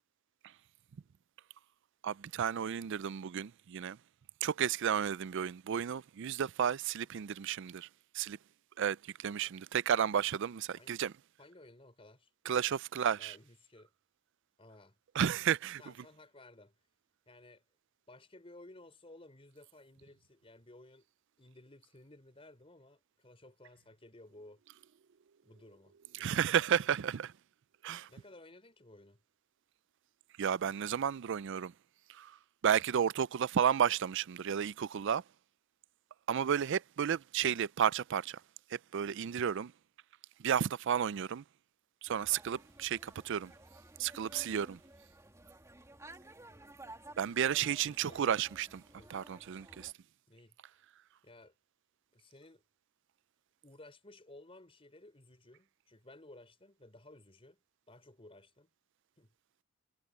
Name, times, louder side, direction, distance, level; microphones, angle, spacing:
voice 1, 2.0-4.0 4.4-7.9 8.1-8.4 8.8-11.1 12.5-13.3 15.2-15.8 26.2-27.3 27.8-28.1 30.4-31.7 32.1-32.3 32.6-35.2 36.3-38.4 38.7-39.7 40.4-41.4 42.0-43.5 44.0-44.8 47.2-48.7 49.1-49.9, right 8 dB, 60° right, 0.4 m, -32 dB
voice 2, 11.4-12.3 13.2-13.9 14.6-15.0 15.8-16.7 17.3-17.6 18.1-21.1 21.4-24.6 25.4-26.4 28.1-29.2 47.5-48.4 48.9-49.1 50.3-50.6 51.2-51.5 52.1-52.6 53.6-57.6 57.9-58.7 59.2-59.3, left 2 dB, 25° left, 4.5 m, -56 dB
sound 1, 42.1-49.9, right 2 dB, 15° right, 2.6 m, -55 dB
head